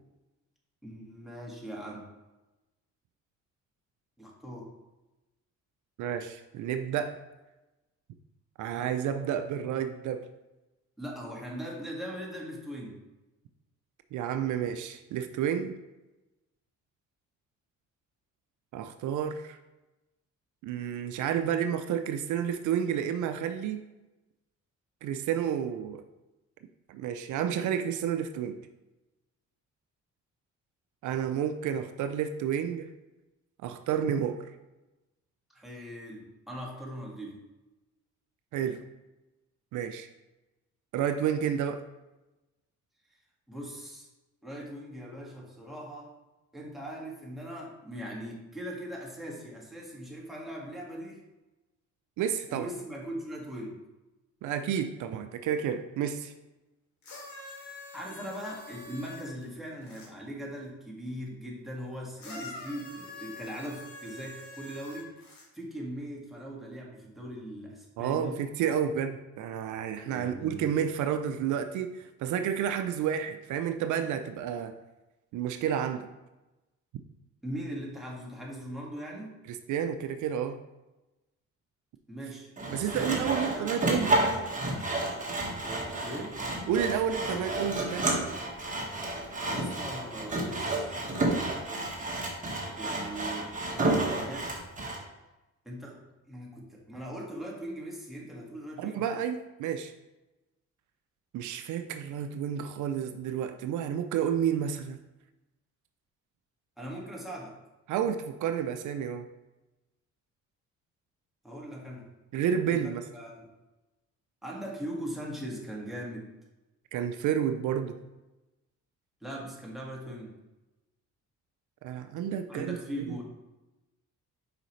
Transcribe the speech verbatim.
ماشي يا عم. اختار. ماشي نبدأ. عايز أبدأ بالرايت دبل. لا، هو احنا دايما دايما نبدا بالليفت وينج. يا عم ماشي ليفت وينج. اختار. مم، مش عارف بقى، يا اما اختار كريستيانو ليفت وينج، يا اما هخلي كريستيانو. ماشي يا عم، مش هخلي كريستيانو ليفت وينج. انا ممكن اختار ليفت وينج، اختار نيمار. حلو، انا هختار رونالدينيو. حلو ماشي. رايت وينج انت بقى. بص، رايت وينج يا باشا بصراحة، انت عارف ان انا يعني كده كده اساسي اساسي مش هينفع نلعب اللعبة دي ميسي طبعا. وميسي ما يكونش رايت وينج. ما اكيد طبعا، ده كده كده ميسي. عارف انا بقى المركز اللي فعلا هيبقى عليه جدل كبير جدا هو الاس تي. كالعاده في زي كل دوري في كميه فراوده لعب في الدوري اه في الاسباني. كتير قوي بجد، آه، احنا هنقول كمية يعني فراودة دلوقتي، بس انا كده كده حاجز واحد، فاهم انت بقى اللي هتبقى المشكلة عندك. مين اللي انت حافظه؟ انت حاجز رونالدو يعني؟ كريستيانو كده كده اه. ماشي. بس انت قول الاول انت الرايت وينج بتاعك. ايه قول الاول انت الرايت وينج بتاعك. يا اسطى؟ يعني انت، ما انا كنت ما انا قلت الرايت وينج ميسي، انت اللي هتقول الرايت ايوه وينج. بقى ايوه ماشي. مش فاكر رايت وينج خالص دلوقتي، مو يعني ممكن اقول مين مثلا. انا ممكن اساعدك. حاول تفكرني باسامي اهو. هقول لك انا. غير بيل عندك مثلا. عندك هيوجو سانشيز كان جامد. كان فيرود برضو. لا بس كان بيلعب رايت وينج. آه عندك عندك جاريث فيجو. بيل.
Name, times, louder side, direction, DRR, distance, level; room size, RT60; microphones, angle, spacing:
voice 1, 0.8-2.1 4.2-4.7 11.0-13.0 35.5-37.4 43.5-44.1 44.4-46.1 46.5-51.2 52.5-53.8 57.9-65.2 65.5-68.4 70.0-70.7 77.4-79.3 82.1-83.7 86.0-86.4 89.5-91.0 92.8-94.5 95.6-96.0 96.3-99.1 106.8-107.6 111.4-112.1 112.7-113.5 114.4-116.3 119.2-120.3 122.5-123.2, equal, ahead, -4 dB, 1.8 m, -40 dB
voice 2, 6.0-7.2 8.6-10.2 14.1-15.8 18.7-19.6 20.6-23.8 25.0-26.0 26.9-28.6 31.0-32.9 33.6-34.5 38.5-38.8 39.7-40.1 40.9-41.8 52.2-52.7 54.4-56.3 68.0-74.8 75.3-76.1 79.7-80.6 82.7-84.1 86.7-88.1 98.8-99.9 101.3-105.0 107.9-109.3 112.3-113.0 116.9-118.0 121.8-122.8, right 8 dB, 75° right, 9 dB, 0.5 m, -30 dB
sound 1, 57.0-60.1 62.2-65.5 66.4-66.5, left 3 dB, 65° left, 1.9 m, -45 dB
Sawing, 82.6-95.0, right 2 dB, 25° right, 1.5 m, -31 dB
6.6 x 4.9 x 3.1 m, 1.0 s
cardioid pair, 90°, 30 cm